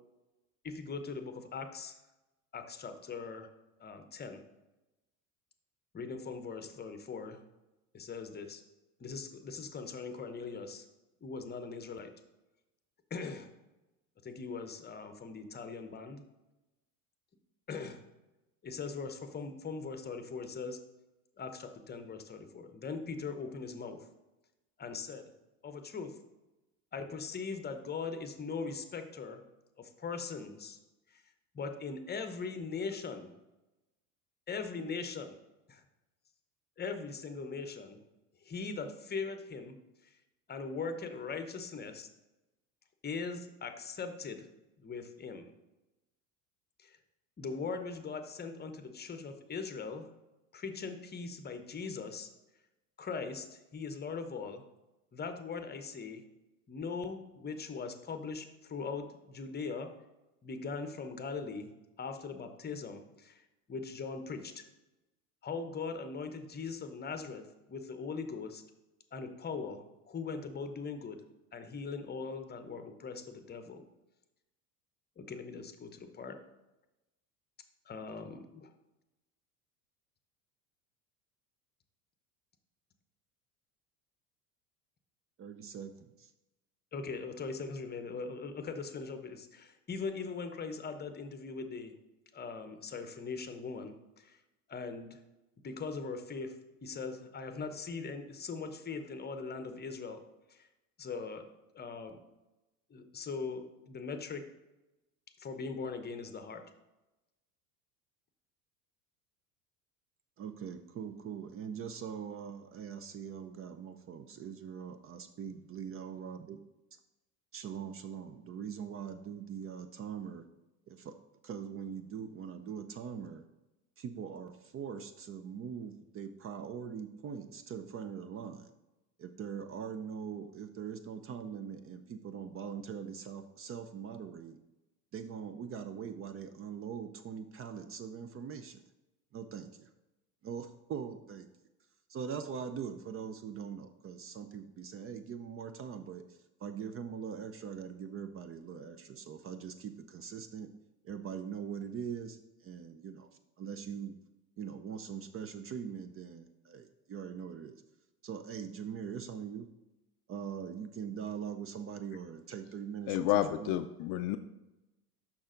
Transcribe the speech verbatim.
if you go to the book of Acts, Acts chapter um, ten, reading from verse thirty-four, it says this. This is this is concerning Cornelius, who was not an Israelite. I think he was um, from the Italian band. It says verse from from verse thirty-four. It says Acts chapter ten, verse thirty-four. Then Peter opened his mouth and said, "Of a truth, I perceive that God is no respecter of persons, but in every nation, every nation, every single nation, he that feareth him and worketh righteousness is accepted with him." The word which God sent unto the children of Israel, preaching peace by Jesus Christ, he is Lord of all. That word I say, know which was published throughout Judea, began from Galilee after the baptism which John preached, how God anointed Jesus of Nazareth with the Holy Ghost and with power, who went about doing good and healing all that were oppressed of the devil. Okay, let me just go to the part. Um, thirty seconds. okay, oh, thirty seconds remaining. Well, okay, just finish up with this. Even even when Christ had that interview with the um, Syrophoenician woman, and because of her faith, he says, "I have not seen any, so much faith in all the land of Israel." So, um, so the metric for being born again is the heart. Okay, cool, cool. And just so uh A I C O got more folks, Israel, I speak, bleed out, Raw. Shalom, shalom. The reason why I do the uh, timer, if because when you do when I do a timer, people are forced to move their priority points to the front of the line. If there are no, if there is no time limit and people don't voluntarily self self moderate, they gon' we gotta wait while they unload twenty pallets of information. No, thank you. No, oh, thank you. So that's why I do it for those who don't know, because some people be saying, "Hey, give him more time," but if I give him a little extra, I got to give everybody a little extra. So if I just keep it consistent, everybody know what it is, and you know, unless you you know want some special treatment, then hey, you already know what it is. So hey, Jameer, it's on you. Uh, you can dialogue with somebody or take three minutes Hey, and teach Robert, one. the renew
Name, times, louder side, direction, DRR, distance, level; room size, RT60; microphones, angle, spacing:
voice 1, 0.6-2.0 2.5-3.5 3.8-4.4 5.9-7.4 7.9-8.6 9.0-10.9 11.2-12.1 13.1-13.5 14.2-16.2 17.7-18.0 18.6-20.8 21.4-24.1 24.8-25.3 25.6-26.2 26.9-29.4 29.8-30.8 31.1-31.2 31.5-33.3 34.5-35.4 35.7-35.8 36.8-38.0 38.4-39.8 40.0-40.2 40.5-42.1 43.0-44.5 44.8-45.5 46.8-47.0 47.4-50.1 50.5-52.3 53.0-54.6 55.1-56.2 56.7-59.9 60.4-61.7 62.0-64.7 65.4-67.4 67.7-68.6 69.1-71.2 71.5-73.8 75.2-76.4 77.9-78.7 86.9-91.9 92.3-94.4 94.7-95.2 95.6-96.6 96.8-100.2 100.5-100.7 101.0-101.5 101.7-102.2 102.9-104.5 105.4-106.6, left 4 dB, 20° left, 8 dB, 0.9 m, -40 dB
voice 2, 85.4-86.3 110.4-116.6 117.5-120.4 120.9-121.1 121.4-123.4 124.0-128.7 129.2-134.6 135.1-138.8 139.3-139.9 140.4-141.5 142.1-150.7 151.0-153.3 153.6-154.2 154.6-157.7 158.2-159.7 160.3-163.8, right 7 dB, 30° right, 9 dB, 0.5 m, -42 dB
voice 3, 163.1-164.4, left 13 dB, 50° left, 10 dB, 0.5 m, -30 dB
6.2 x 5.9 x 3.8 m, 0.98 s
hypercardioid pair, 80°, 45 cm